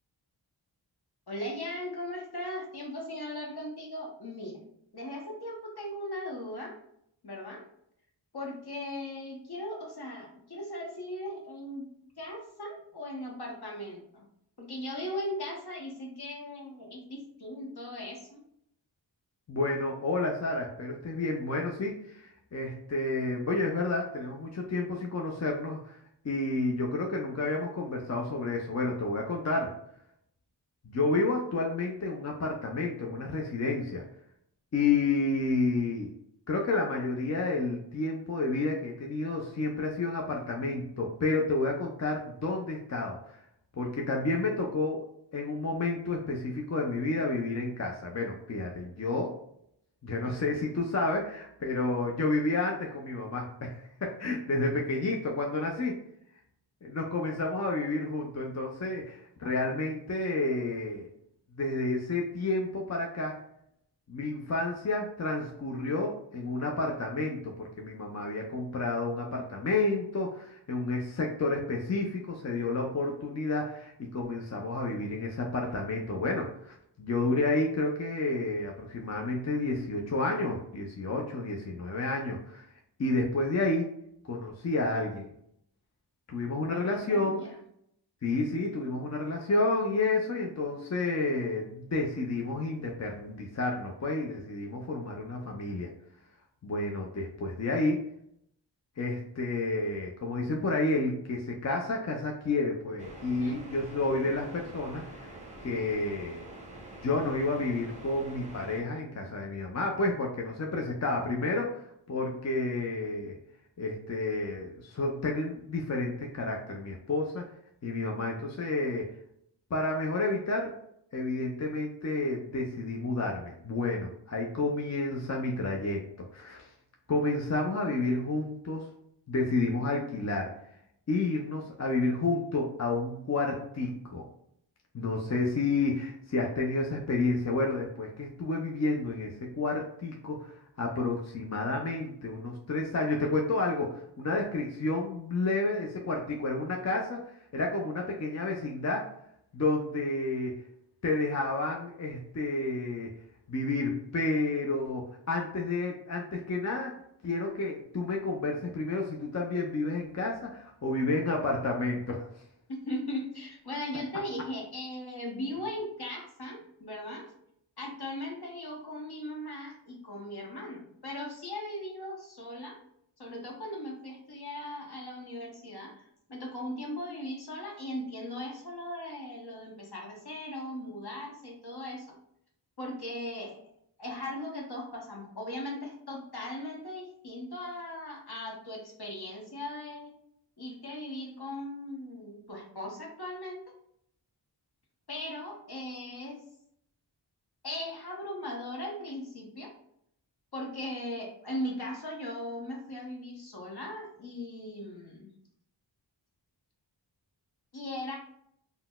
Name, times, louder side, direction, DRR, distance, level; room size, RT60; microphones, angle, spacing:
voice 1, 1.3-4.6 4.9-6.8 7.2-7.6 8.3-11.9 12.2-14.2 14.6-18.4 86.7-87.5 103.4-103.6 162.7-167.3 167.8-172.8 173.2-176.0 176.3-182.1 182.8-183.6 184.0-190.1 190.6-193.6 195.1-196.4 197.6-199.7 200.5-205.3 207.7-208.1, left 1 dB, 55° left, -1 dB, 0.9 m, -38 dB
voice 2, 19.5-26.0 26.2-29.7 30.8-34.0 34.7-36.1 36.5-43.4 43.8-45.0 45.3-49.3 50.0-56.0 56.8-61.1 61.6-63.3 64.1-82.7 83.0-83.9 84.3-85.3 86.3-87.5 88.2-95.9 96.6-98.0 99.0-105.3 105.6-106.5 107.0-113.4 113.8-117.4 117.8-119.1 119.7-120.7 121.1-126.7 127.1-128.9 129.3-130.5 131.1-134.2 134.9-149.1 149.5-150.5 151.0-153.1 153.5-156.9 157.2-162.4, left 2 dB, 40° left, 1 dB, 0.4 m, -30 dB
sound 1, 103.0-108.8, right 1 dB, 15° right, 0.6 m, -46 dB
3.8 x 2.1 x 2.2 m, 0.73 s
wide cardioid pair, 50°, 45 cm